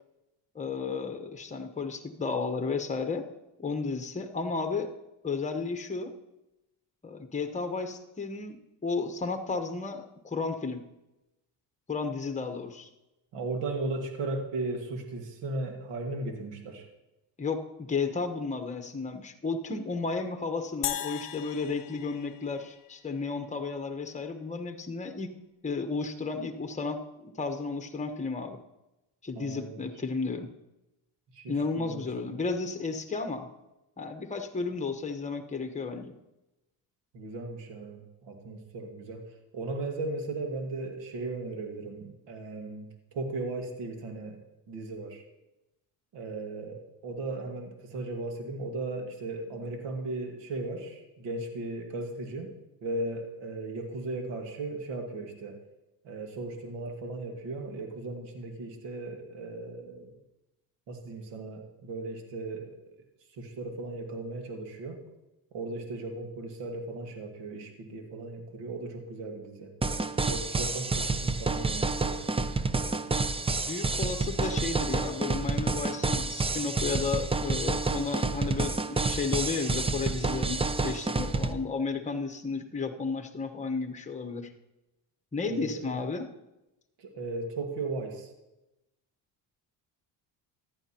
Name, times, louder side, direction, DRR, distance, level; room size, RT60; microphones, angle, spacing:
voice 1, 0.5-3.2 3.6-4.9 5.2-6.1 7.0-10.8 11.9-12.9 17.4-25.3 25.6-28.6 29.2-30.5 31.5-33.5 34.0-36.1 73.4-84.5 85.3-86.3, left 4 dB, 15° left, 7 dB, 1.1 m, -33 dB
voice 2, 13.3-16.8 29.4-29.8 31.3-32.3 37.1-39.2 39.5-44.4 44.7-45.2 46.1-52.5 52.8-55.6 56.0-60.1 60.9-63.0 63.4-65.0 65.5-69.7 70.3-72.4 85.5-85.9 87.0-88.3, right 2 dB, 80° right, 3 dB, 1.9 m, -37 dB
sound 1, 20.8-23.3, left 10 dB, 50° left, 0.6 m, -37 dB
sound 2, 69.8-81.5, right 3 dB, 15° right, 0.5 m, -29 dB
14.5 x 10.5 x 2.9 m, 0.94 s
cardioid pair, 85°, 43 cm